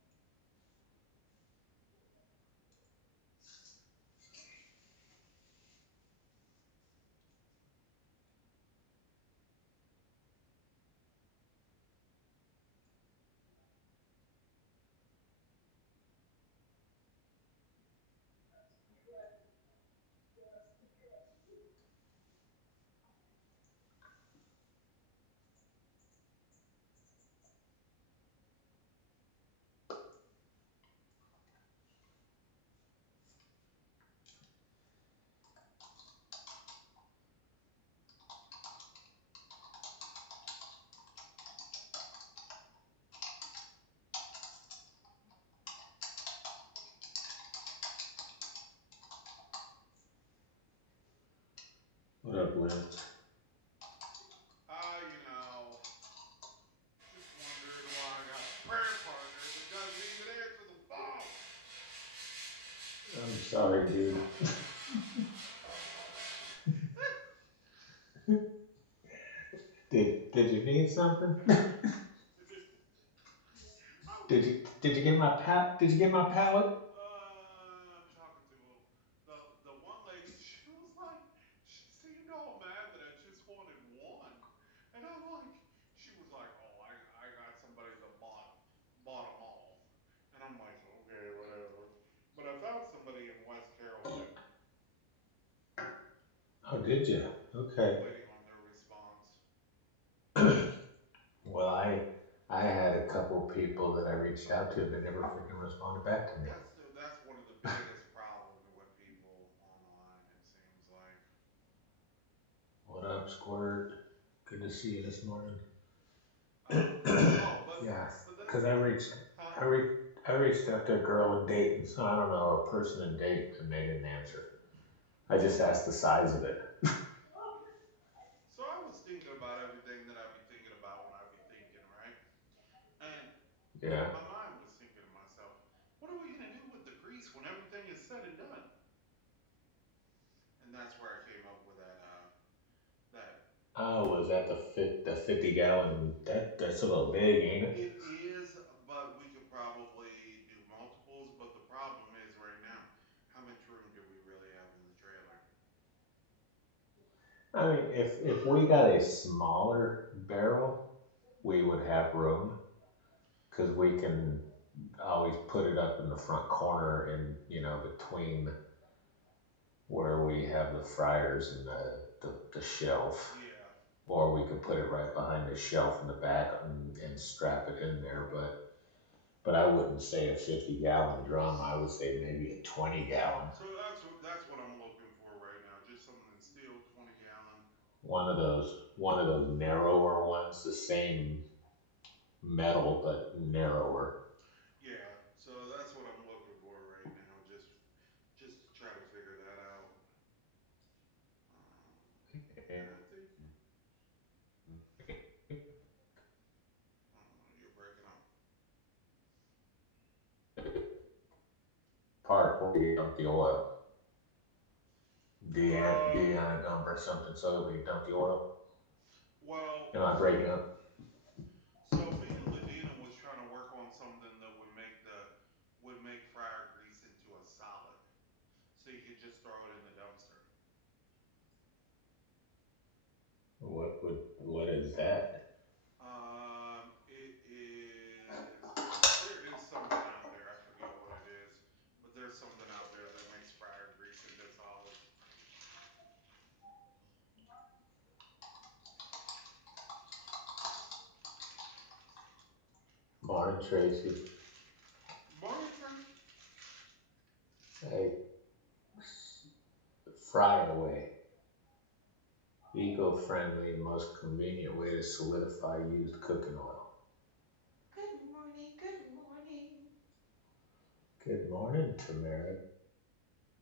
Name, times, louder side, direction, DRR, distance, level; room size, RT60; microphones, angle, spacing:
voice 1, 43.2-43.6 45.7-45.8 47.2-47.3 47.6-48.0 52.2-53.1 56.1-56.2 63.1-64.6 64.9-65.2 66.5-66.8 68.3-68.4 69.0-69.6 69.9-72.0 73.5-73.7 74.3-74.5 74.8-76.7 94.0-94.2 95.8-96.0 96.6-98.0 100.3-100.8 101.4-102.0 102.5-106.5 107.6-107.8 112.9-113.8 114.5-115.6 116.7-117.5 117.8-118.1 118.5-119.2 119.5-119.8 120.2-124.4 125.3-126.5 126.8-127.0 127.3-127.7 131.0-131.1 133.8-134.1 143.7-147.7 157.5-160.8 161.4-162.5 163.5-164.4 164.7-168.5 169.9-173.4 174.1-178.5 179.4-183.5 188.0-191.4 192.4-194.1 202.7-202.8 204.7-204.8 205.5-205.6 212.2-213.6 215.4-218.4 219.9-220.6 233.6-235.2 238.3-239.2 239.9-240.0 246.6-246.7 247.5-247.6 250.3-250.8 251.6-251.7 253.2-254.1 257.8-258.1 258.9-259.4 260.2-261.1 262.6-266.8 271.3-272.5, left 2 dB, 70° left, -1 dB, 0.9 m, -32 dB
voice 2, 54.7-55.9 57.1-61.4 63.9-68.3 71.4-71.5 72.4-72.6 72.9-74.3 76.9-78.8 79.3-88.5 89.0-89.7 90.1-94.3 97.1-97.3 97.9-99.4 106.4-111.2 116.6-117.0 117.4-117.8 118.3-118.5 119.4-119.6 124.5-124.9 127.5-127.7 128.5-132.1 132.5-133.3 134.1-138.7 140.6-142.3 143.1-143.3 147.7-155.4 163.3-163.5 173.3-173.8 180.2-180.3 183.1-187.6 194.4-199.9 201.5-202.2 202.8-203.3 205.0-205.1 207.1-208.2 215.0-215.1 215.6-216.4 216.9-217.0 219.0-220.5 221.5-225.3 225.8-227.9 228.5-230.4 236.0-238.7 239.2-246.0 246.2-246.5 247.0-247.1 249.0-249.6 250.7-250.8 251.4-252.3 254.1-256.9 257.6-258.0, right 4 dB, 65° right, 0 dB, 0.9 m, -49 dB
sound 1, 57.0-60.5 61.2-66.6, right 2 dB, 80° right, 1.2 m, -48 dB
voice 3, 267.9-269.9, equal, 40° right, -6 dB, 0.3 m, -47 dB
2.8 x 2.2 x 2.2 m, 0.69 s
omnidirectional pair, 1.5 m